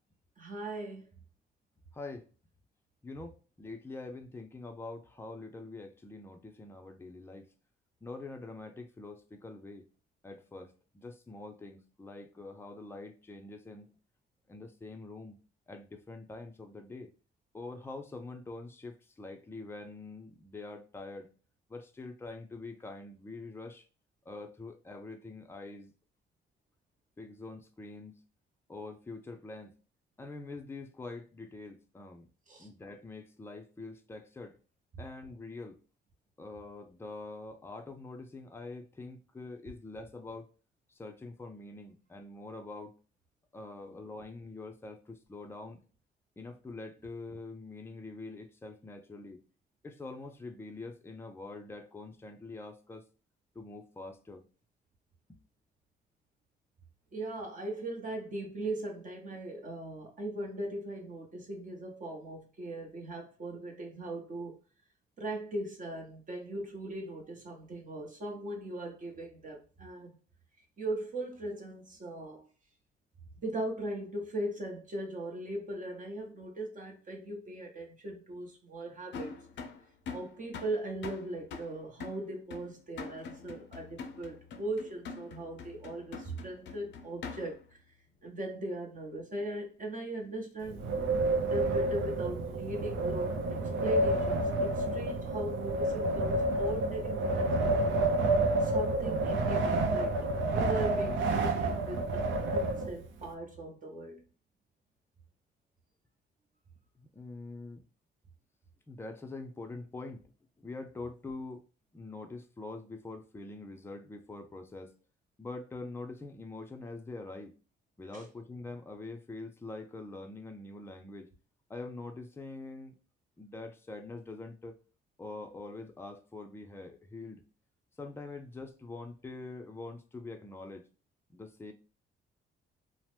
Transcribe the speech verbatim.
Hi. Hi, you know, lately I've been thinking about how little we actually notice in our daily lives. Not in a dramatic philosophical way at first, just small things like uh, how the light changes in in the same room at different times of the day, or how someone tones shifts slightly when they are tired but still trying to be kind. We rush uh, through everything, eyes fixed on screens or future plans, and we miss these quiet details um, that makes life feels textured and real. Uh, the art of noticing, I think, uh, is less about searching for meaning and more about uh, allowing yourself to slow down enough to let uh, meaning reveal itself naturally. It's almost rebellious in a world that constantly asks us to move faster. Yeah, I feel that deeply. Sometimes I uh, I wonder if I noticing is a form of care. We have forgetting how to practice, and when you truly notice something or someone, you are giving them and your full presence uh, without trying to fix and judge or label. And I have noticed that when you pay attention to small habits of people, I love like uh, how they pose their answer a difficult questions or how they always strengthen object when they are nervous. I, and I understand them better without needing long explanations. It's strange how noticing those ordinary moments something intimate like you are being present with the unsaid parts of the world. Mm, That's such an important point. We are taught to notice flaws before feeling result before process, but uh, noticing emotion as they arrive without pushing them away feels like uh, learning a new language. I am noticing that sadness doesn't uh, always ask for be he- healed. Sometimes it just want, uh, wants to be acknowledged. The same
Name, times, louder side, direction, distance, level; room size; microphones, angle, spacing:
voice 1, 0.4-1.1 32.5-32.7 57.1-64.6 65.2-70.2 70.8-72.5 73.4-79.3 80.1-87.8 88.2-90.8 91.4-98.0 98.6-104.2 118.1-118.3, right 1 dB, 40° right, 0.9 m, -39 dB
voice 2, 1.9-2.3 3.0-7.5 8.0-9.9 10.2-13.9 14.5-15.4 15.7-17.1 17.5-21.3 21.7-23.9 24.3-25.9 27.2-28.2 28.7-29.8 30.2-32.3 32.6-34.6 35.0-35.8 36.4-40.5 40.9-42.9 43.5-45.8 46.4-49.4 49.8-53.0 53.5-54.5 55.3-55.4 107.0-107.8 108.9-110.3 110.6-111.6 111.9-114.9 115.4-117.5 118.0-121.3 121.7-123.0 123.4-124.8 125.2-127.4 128.0-130.8 131.3-131.7, left 3 dB, 10° left, 0.4 m, -45 dB
sound 1, 79.1-87.7, left 5 dB, 65° left, 0.6 m, -45 dB
Wind, 90.6-103.2, right 2 dB, 70° right, 0.6 m, -29 dB
2.9 x 2.0 x 3.2 m
cardioid pair, 90°, 20 cm